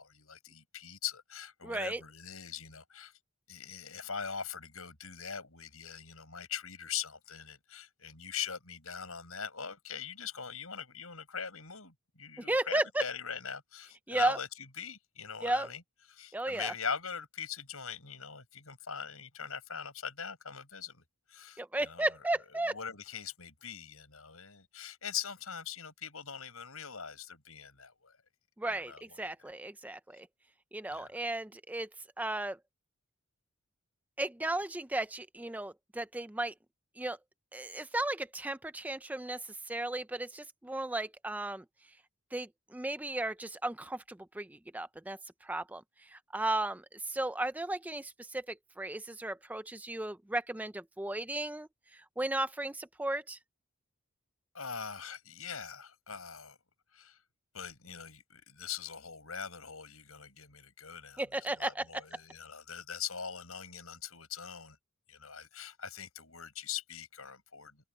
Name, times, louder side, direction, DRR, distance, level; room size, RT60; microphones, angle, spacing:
voice 1, 0.0-3.1 3.5-14.5 14.8-15.8 16.1-21.0 21.3-22.1 22.6-28.1 28.7-29.0 30.9-31.1 54.5-56.6 56.9-57.2 57.5-64.8 65.1-67.8, left 7 dB, 75° left, 6.8 m, -42 dB
voice 2, 1.6-2.0 12.4-13.0 14.1-14.4 15.4-15.7 16.3-16.7 21.6-22.8 28.6-30.3 30.7-31.9 32.2-32.6 34.2-36.5 37.0-37.2 37.5-41.6 42.3-53.4 61.2-61.8, right 2 dB, 5° right, 0.4 m, -35 dB
open air
head